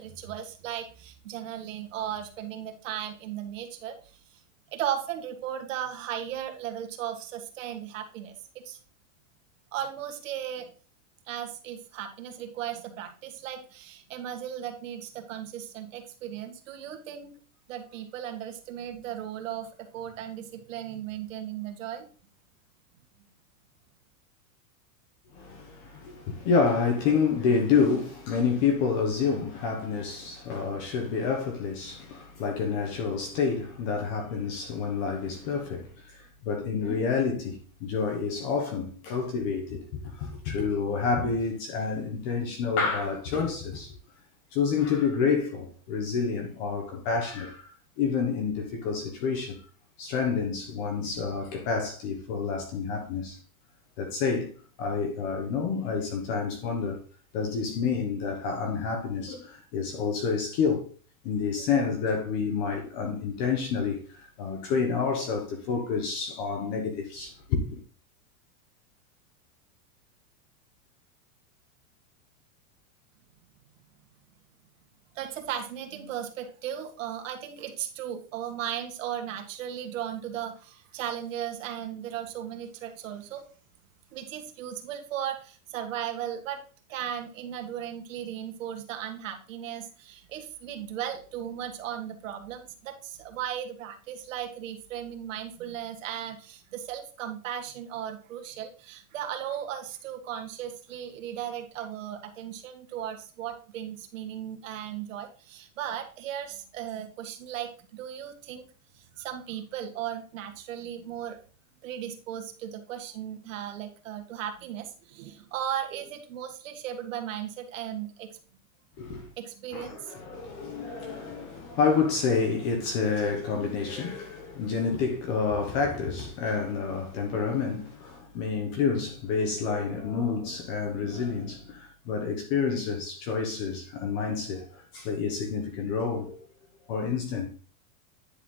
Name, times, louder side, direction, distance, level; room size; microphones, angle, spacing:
voice 1, 0.0-4.0 4.7-8.8 9.7-10.7 11.3-17.3 17.7-22.0 75.2-83.4 84.1-86.6 86.9-108.7 108.9-111.4 111.8-118.3 119.4-120.0 121.3-121.4, right 10 dB, 60° right, 1.8 m, -36 dB
voice 2, 25.3-44.0 44.5-47.7 48.0-49.6 50.0-53.4 54.0-54.5 54.8-57.0 57.3-60.9 61.2-67.8 119.0-119.3 119.7-136.4 136.9-137.5, left 5 dB, 30° left, 1.1 m, -29 dB
9.9 x 4.6 x 3.7 m
supercardioid pair, 175°, 43 cm